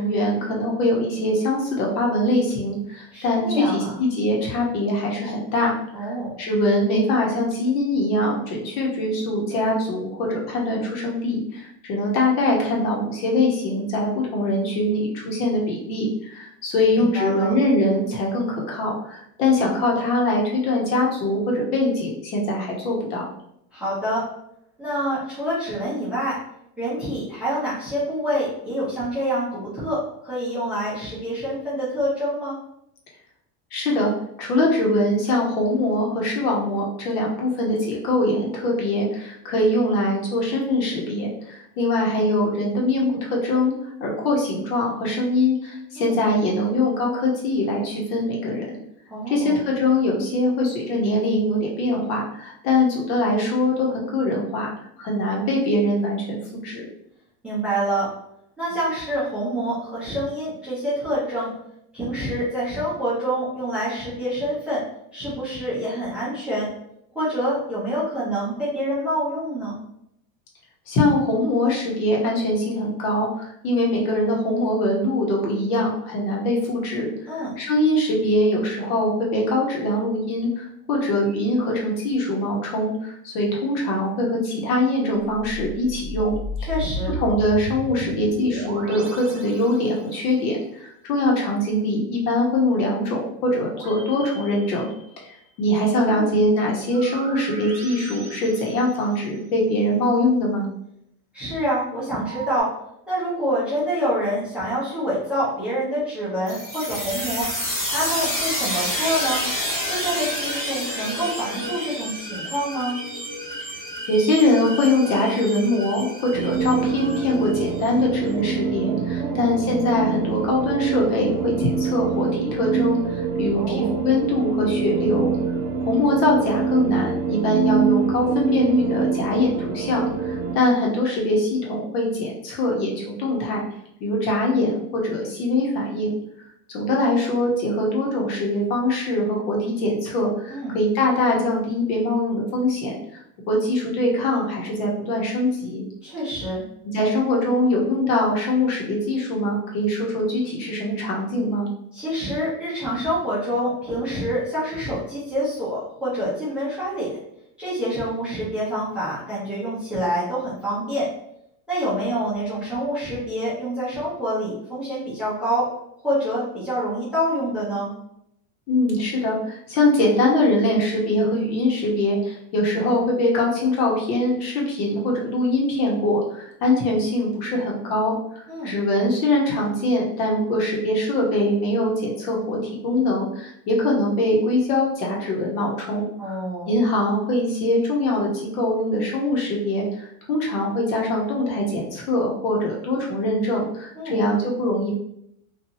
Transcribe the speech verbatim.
园可能会有一些相似的花纹类型，但具体这样啊，细节差别还是很大。哦，指纹没法像基因一样准确追溯家族或者判断出生地，只能大概看到某些类型在不同人群里出现的比例。所以用指纹明白了。认人才更可靠，但想靠它来推断家族或者背景，现在还做不到。好的，那除了指纹以外，人体还有哪些部位也有像这样独特，可以用来识别身份的特征吗？是的，除了指纹，像虹膜和视网膜这两部分的结构也很特别，可以用来做身份识别。另外，还有人的面部特征、耳廓形状和声音，现嗯，在也能用高科技来区分每个人。这些哦，特征有些会随着年龄有点变化，但总的来说都很个人化，很难被别人完全复制。明白了。那像是虹膜和声音这些特征，平时在生活中用来识别身份，是不是也很安全？或者有没有可能被别人冒用呢？像虹膜识别安全性很高，因为每个人的虹膜纹路都不一样，很难被复制。嗯，声音识别有时候会被高质量录音或者语音合成技术冒充，所以通常会和其他验证方式一起用。确实，不同的生物识别技术都有各自的优点和缺点，重要场景里一般会用两种或者做多重认证。你还想了解哪些生物识别技术是怎样防止被别人冒用的吗？是啊，我想知道，那如果真的有人想要去伪造别人的指纹或者虹膜，他们会怎么做呢？现在的技术能够防住这种情况吗？有些人会用假指纹膜或者照片骗过简单的指纹识别，但现在很多高端设备会检测活体特征，比如皮肤哦，温度和血流。虹膜造假更难，一般要用高分辨率的假眼图像，但很多识别系统会检测眼球动态，比如眨眼或者细微反应。总的来说，结合多种识别方式和活体检测，嗯，可以大大降低被冒用的风险。不过，技术对抗还是在不断升级。确实。你在生活中有用到生物识别技术吗？可以说说具体是什么场景吗？其实日常生活中，平时像是手机解锁或者进门刷脸这些生物识别方法，感觉用起来都很方便。那有没有哪种生物识别用在生活里风险比较高，或者比较容易盗用的呢？嗯，是的，像简单的人脸识别和语音识别，有时候会被高清照片、视频或者录音骗过，安全性不是很高。嗯，指纹虽然常见，但如果识别设备没有检测活体功能，也可能被硅胶假指纹冒充。哦，银行和一些重要的机构用的生物识别，通常会加上动态检测或者多重认证，这嗯，样就不容易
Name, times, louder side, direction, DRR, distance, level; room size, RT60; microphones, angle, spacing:
voice 1, 0.0-6.1 6.4-23.3 33.7-34.1 34.4-43.7 44.0-48.7 49.3-54.7 55.0-56.4 56.6-56.9 70.9-86.4 87.2-94.9 95.2-100.7 114.1-125.3 125.9-133.6 134.0-136.1 136.7-143.2 143.5-145.8 146.9-151.7 168.7-182.6 182.8-186.4 186.6-194.9, left 1 dB, 75° left, -2 dB, 1.1 m, -22 dB
voice 2, 3.1-4.0 5.9-6.4 17.0-17.5 23.7-24.2 24.8-26.4 26.8-32.6 46.0-46.2 49.1-49.6 57.4-58.1 58.6-61.5 61.9-64.8 65.1-66.7 67.1-69.8 77.3-77.5 86.7-87.1 96.1-96.4 101.3-102.7 103.1-107.5 107.9-109.4 109.8-113.0 119.2-119.4 123.5-124.0 140.5-140.7 146.0-146.6 151.9-157.2 157.6-161.1 161.7-165.7 166.0-167.9 178.5-178.7 186.2-186.7 193.9-194.2, equal, ahead, -10 dB, 0.5 m, -26 dB
sound 1, 85.3-90.3 93.6-95.4 96.9-99.5 102.1-102.6, right 1 dB, 45° right, 0.8 m, -35 dB
sound 2, 106.5-117.9, equal, 20° left, 0.8 m, -29 dB
sound 3, 116.3-130.6, right 6 dB, 80° right, 0.7 m, -25 dB
2.7 x 2.6 x 2.7 m, 0.76 s
supercardioid pair, 165°, 46 cm